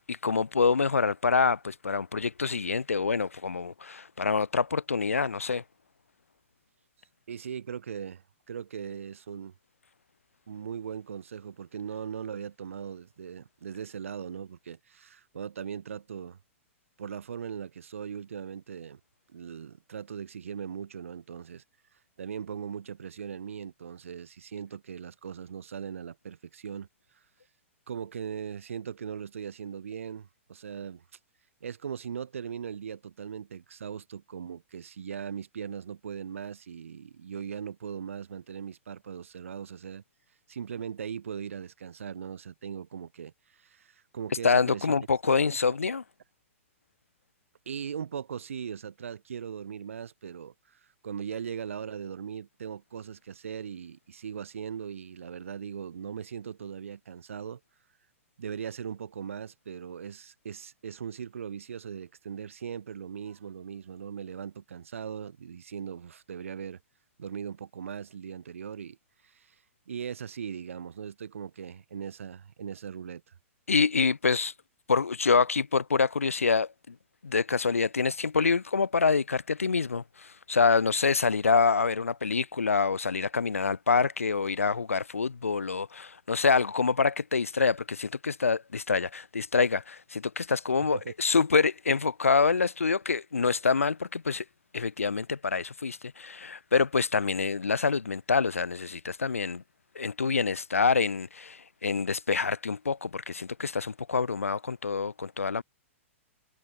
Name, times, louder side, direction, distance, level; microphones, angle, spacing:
voice 1, 0.1-5.6 44.4-46.0 73.7-74.5 74.9-76.9 77.2-94.4 94.7-99.6 99.9-105.6, left 5 dB, 85° left, 0.9 m, -26 dB
voice 2, 7.3-9.5 10.5-16.4 17.0-19.0 19.3-21.6 22.2-26.9 27.9-31.0 31.6-40.0 40.5-44.9 45.3-45.6 47.7-57.6 58.4-66.8 67.2-69.0 69.2-69.6 69.9-73.2 90.9-91.1, right 7 dB, 70° right, 7.6 m, -39 dB
figure-of-eight pair, 115°, 7 cm